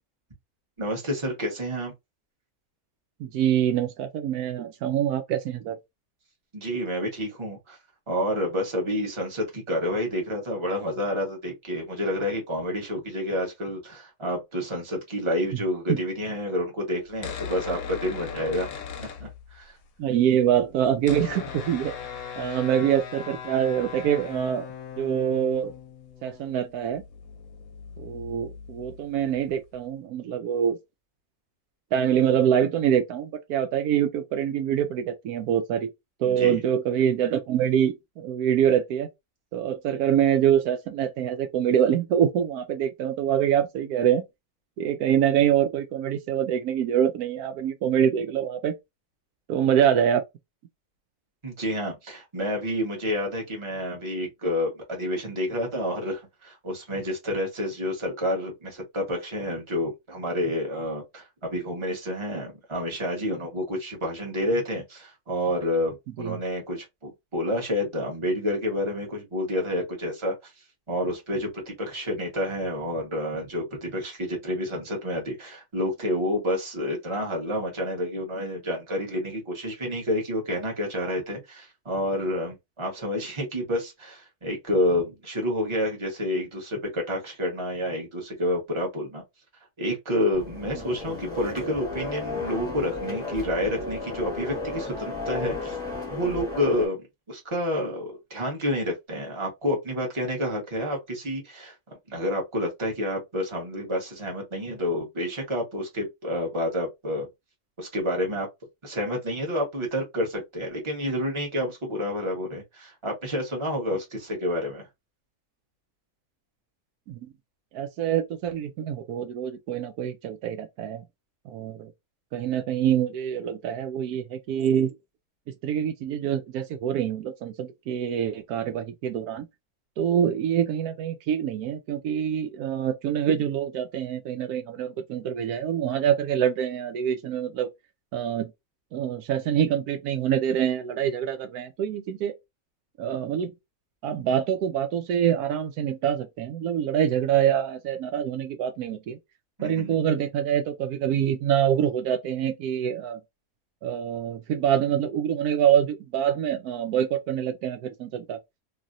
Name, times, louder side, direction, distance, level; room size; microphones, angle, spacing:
voice 1, 0.8-1.9 6.5-7.8 8.1-18.7 19.0-19.8 22.5-22.6 36.2-36.6 51.4-70.5 70.9-89.2 89.8-95.8 96.1-101.7 102.1-107.3 107.8-108.5 108.8-114.8 149.6-149.9, left 1 dB, 20° right, 1.1 m, -29 dB
voice 2, 3.2-5.8 15.9-16.0 20.0-21.9 22.4-24.7 25.0-25.7 26.2-27.0 28.0-30.8 31.9-35.9 36.2-39.1 39.5-44.3 44.8-48.7 49.5-50.2 66.2-66.4 91.0-91.1 117.1-117.3 117.7-121.0 121.5-121.9 122.3-124.9 125.6-129.5 130.0-137.7 138.1-138.5 138.9-142.3 143.0-143.5 144.0-149.2 149.6-153.2 153.8-158.4, right 9 dB, 80° right, 1.1 m, -25 dB
sound 1, 17.1-19.8 20.1-20.2 20.3-29.8, left 7 dB, 70° left, 0.9 m, -39 dB
sound 2, 90.3-96.9, left 3 dB, 5° left, 1.5 m, -34 dB
3.1 x 2.6 x 2.5 m
omnidirectional pair, 1.6 m